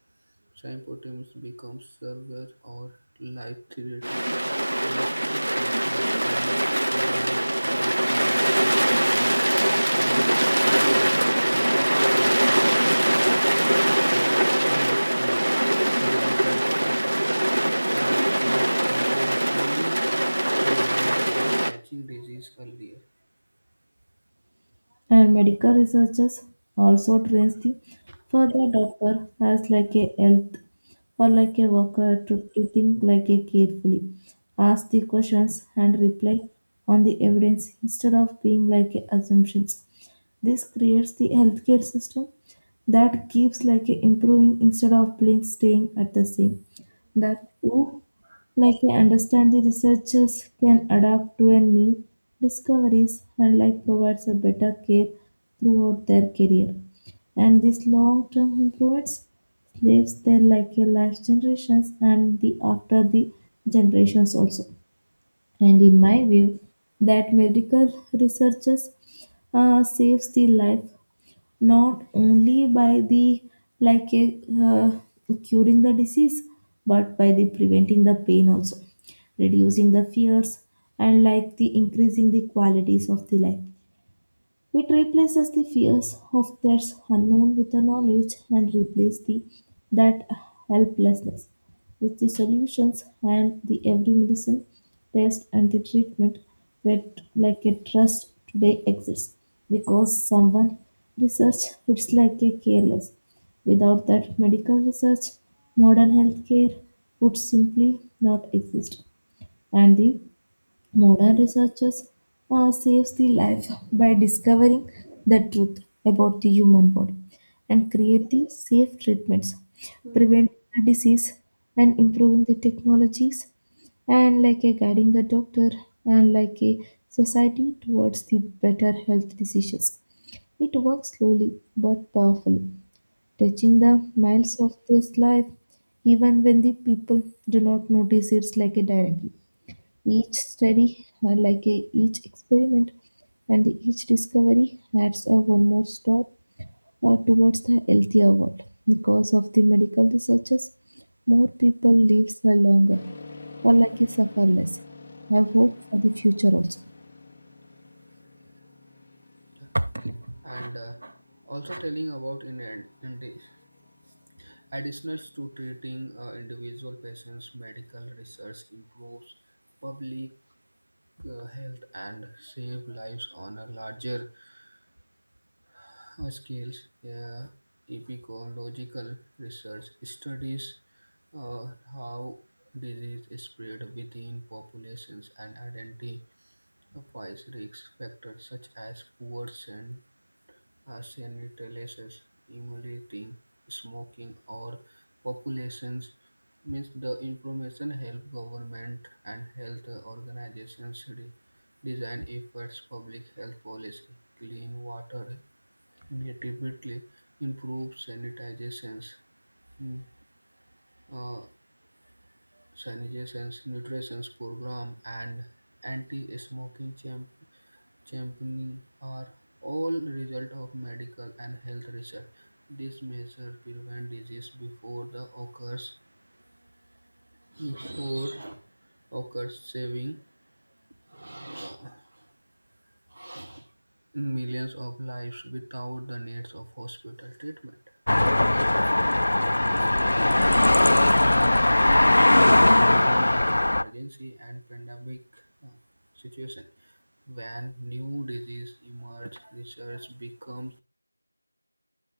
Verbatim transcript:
Symptoms become severe or life-threatening. For instance, catching disease earlier. And medical researchers also trains the further doctor as like a health or like a worker to, to think like a carefully, ask the questions and reply on the evidence instead of being like a assumptions. This creates the healthcare system that keeps like a improving instead of being staying at the same. That who like I understand the researchers can adapt to a new discoveries and like provides a better care throughout their career. And this long-term influence lives there like a last generations and the after the generations also. And in my view, that medical researchers uh, saves the life not only by the like a, uh, curing the disease but by the preventing the pain also, reducing the fears and like the increasing the qualities of the life. It replaces the fears of that's unknown with the knowledge and replace the that helplessness with the solutions and the every medicine test and the treatment where like a trust today exists because someone research it's like a careless. Without that medical research, modern healthcare would simply not exist. And the modern researchers uh, saves the life by discovering the truth about the human body and create the safe treatments, prevent the disease and improving the technologies and like a guiding the doctor and like a society towards the better health decisions. It works slowly but powerfully, touching the miles of this life even when the people do not notice it's like a directly. Each study, uh, like a, each experiment, and each discovery adds a one more step uh, towards the healthier world. Because of the medical researches, more people live longer or like a suffer less. I hope for the future also. And uh, also telling about in, in the additional to treating uh, individual patients, medical research improves public uh, health and save lives on a larger uh, scale. Uh, epidemiological research studies uh, how disease is spread within populations and identifies risk factors such as poor san- uh, sanitation, immunity, smoking, or populations means the information help government and health organizations de- design efforts public health policy, clean water, immediately improve sanitizations, mm, uh, sanitizations, nutrition program, and anti-smoking champ- championing are all result of medical and health research. This measure prevent disease before the occurs before occurs, saving millions of lives without the needs of hospital treatment. Especially emergency and pandemic uh, situation. When new disease emerge, research becomes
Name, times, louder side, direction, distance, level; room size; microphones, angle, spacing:
voice 1, 0.4-4.2 4.8-6.6 6.9-9.4 9.9-13.8 14.1-15.5 15.8-20.0 20.6-23.0 24.9-25.0 28.1-28.2 35.9-36.0 47.0-47.2 48.2-48.4 105.6-105.8 120.0-120.3 155.2-155.3 158.6-158.8 159.6-163.6 164.1-169.3 169.8-170.3 171.2-174.8 175.7-177.5 177.9-182.4 182.7-186.5 186.9-190.0 190.5-190.6 190.9-192.2 192.5-193.4 193.7-196.1 196.6-201.3 201.8-205.4 206.1-209.2 209.8-210.1 211.1-211.5 212.5-215.5 215.8-225.9 227.5-228.6 229.1-230.2 231.1-232.3 233.1-233.7 234.1-237.8 238.1-240.9 241.7-242.2 242.7-245.8 246.1-247.0 247.3-250.8, right 1 dB, 30° right, 1.2 m, -38 dB
sound 1, 4.0-21.7, right 1 dB, 85° right, 1.0 m, -22 dB
voice 2, 25.1-26.5 26.8-27.8 28.3-30.6 31.2-34.2 34.6-36.5 36.9-39.8 40.4-42.3 42.9-46.6 47.2-48.0 48.6-52.0 52.4-55.1 55.6-56.9 57.4-59.2 59.8-63.3 63.7-64.7 65.6-66.6 67.0-69.3 69.5-70.9 71.6-73.4 73.8-75.0 75.3-76.5 76.9-78.8 79.4-80.6 81.0-83.7 84.7-89.4 89.9-91.4 92.0-94.6 95.1-96.3 96.8-98.2 98.5-99.3 99.7-100.8 101.2-103.1 103.7-105.3 105.8-106.8 107.2-109.0 109.7-110.2 110.9-112.1 112.5-117.3 117.7-120.5 120.7-121.3 121.8-123.4 124.1-126.9 127.2-129.9 130.3-132.8 133.4-135.5 136.0-139.3 140.1-142.2 142.5-142.9 143.5-146.3 146.6-146.7 147.0-150.7 151.3-153.2 153.6-154.8 155.3-156.8 159.7-159.9, right 1 dB, 70° right, 0.5 m, -19 dB
sound 2, 152.9-168.4, left 3 dB, 10° left, 0.7 m, -48 dB
sound 3, 238.1-243.8, left 1 dB, 55° left, 0.5 m, -19 dB
11.5 x 5.6 x 3.9 m
figure-of-eight pair, 180°, 0 cm